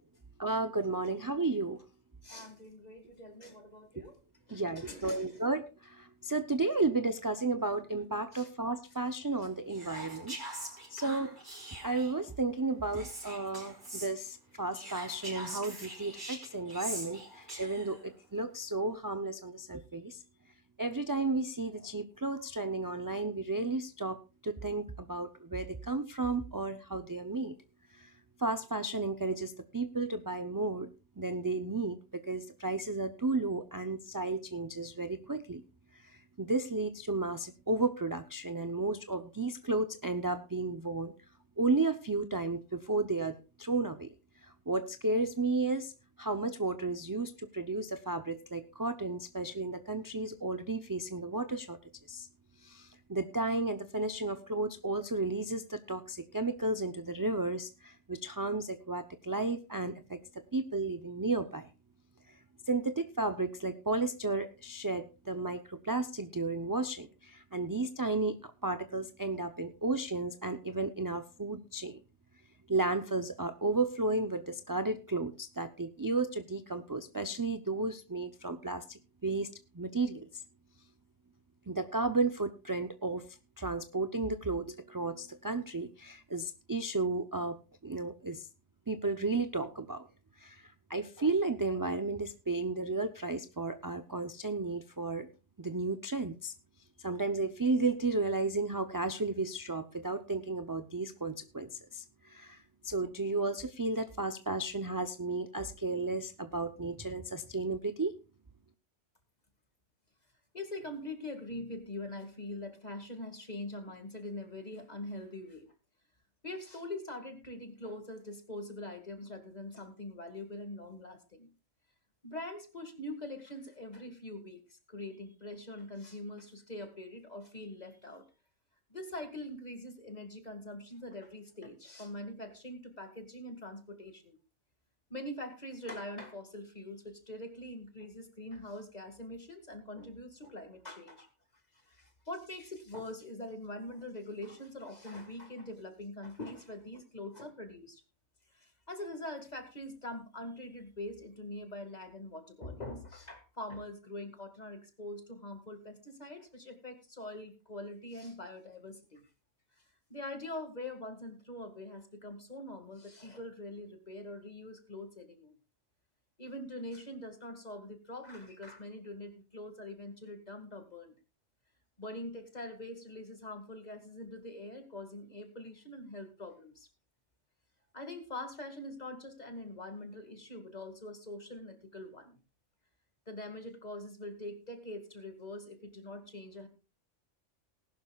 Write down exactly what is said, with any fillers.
Uh, good morning. How are you? I'm doing great. You tell me, what about you? Yeah, it's going good. So today we'll be discussing about impact of fast fashion on the environment. Just begun So I hearing was thinking the about uh, sentence. this fast You have fashion and just how deeply it affects the finished environment, listening even though to. it looks so harmless on the surface. Every time we see the cheap clothes trending online, we rarely stop to think about where they come from or how they are made. Fast fashion encourages the people to buy more than they need because the prices are too low and style changes very quickly. This leads to massive overproduction, and most of these clothes end up being worn only a few times before they are thrown away. What scares me is how much water is used to produce the fabrics like cotton, especially in the countries already facing the water shortages. The dyeing and the finishing of clothes also releases the toxic chemicals into the rivers, which harms aquatic life and affects the people living nearby. Synthetic fabrics like polyester shed the microplastic during washing, and these tiny particles end up in oceans and even in our food chain. Landfills are overflowing with discarded clothes that take years to decompose, especially those made from plastic waste materials. The carbon footprint of transporting the clothes across the country is issue uh, you know is people really talk about. I feel like the environment is paying the real price for our constant need for the new trends. Sometimes I feel guilty realizing how casually we shop without thinking about these consequences. So, do you also feel that fast fashion has made us careless about nature and sustainability? Yes, I completely agree with you, and I feel that fashion has changed our mindset in a very unhealthy way. We have slowly started treating clothes as disposable items rather than something valuable and long lasting. Brands push new collections every few weeks, creating pressure on consumers to stay updated or feel left out. This cycle increases energy consumption at every stage, from manufacturing to packaging and transportation. Many factories rely on fossil fuels, which directly increases greenhouse gas emissions and contributes to climate change. What makes it worse is that environmental regulations are often weak in developing countries where these clothes are produced. As a result, factories dump untreated waste into nearby land and water bodies. Farmers growing cotton are exposed to harmful pesticides, which affect soil quality and biodiversity. The idea of wear once and throw away has become so normal that people rarely repair or reuse clothes anymore. Even donation does not solve the problem because many donated clothes are eventually dumped or burned. Burning textile waste releases harmful gases into the air, causing air pollution and health problems. I think fast fashion is not just an environmental issue but also a social and ethical one. The damage it causes will take decades to reverse if we do not change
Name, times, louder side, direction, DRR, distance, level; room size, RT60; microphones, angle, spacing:
voice 1, 0.4-1.8 4.5-10.4 10.9-11.3 11.8-20.2 20.8-27.6 27.9-28.1 28.4-30.9 31.2-35.6 36.0-41.1 41.6-44.1 44.4-45.9 46.2-52.3 52.6-61.7 62.7-71.9 72.7-79.5 79.7-80.4 81.7-88.5 88.9-90.1 90.4-95.3 95.6-96.5 97.0-108.1, right 3 dB, 25° right, 10 dB, 0.6 m, -33 dB
voice 2, 2.2-4.2 4.5-5.5 8.3-8.5 9.4-9.5 11.0-11.2 110.5-115.7 116.4-121.5 122.2-128.3 128.9-134.4 135.1-141.3 141.9-148.0 148.5-159.2 160.1-165.5 166.4-171.1 172.0-176.9 177.9-182.4 183.3-186.7, left 1 dB, 35° left, 7 dB, 2.2 m, -43 dB
Whispering, 9.7-12.2 12.9-14.1 14.7-18.0, right 1 dB, 40° right, 5.4 m, -43 dB
19.5 x 11.5 x 2.4 m, 0.30 s
omnidirectional pair, 1.2 m